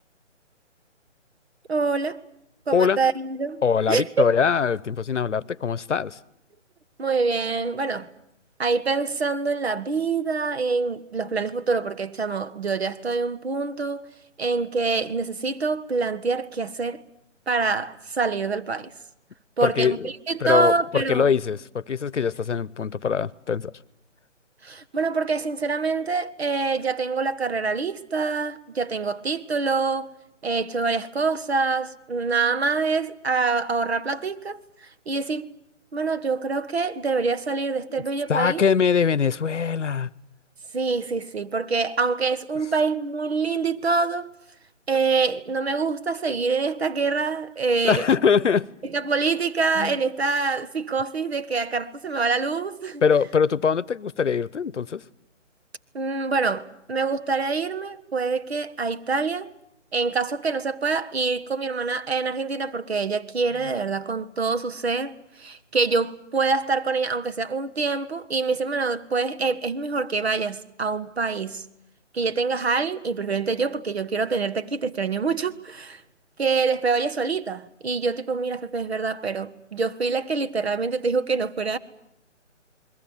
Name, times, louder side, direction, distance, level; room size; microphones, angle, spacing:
voice 1, 1.7-2.2 2.7-3.6 3.9-4.3 7.0-8.1 8.6-14.0 14.4-17.0 17.5-18.9 19.6-21.3 24.6-30.1 30.4-35.4 35.9-38.6 40.7-44.3 44.9-48.1 48.9-53.0 55.9-59.5 59.9-71.6 72.1-76.0 76.4-81.8, right 4 dB, 55° right, 1.7 m, -25 dB
voice 2, 3.6-6.2 19.6-20.1 20.4-23.7 37.9-38.0 38.3-40.1 47.8-48.7 49.8-50.0 53.0-55.0, left 6 dB, 70° left, 1.0 m, -22 dB
29.5 x 22.0 x 7.3 m
hypercardioid pair, 170°, 38 cm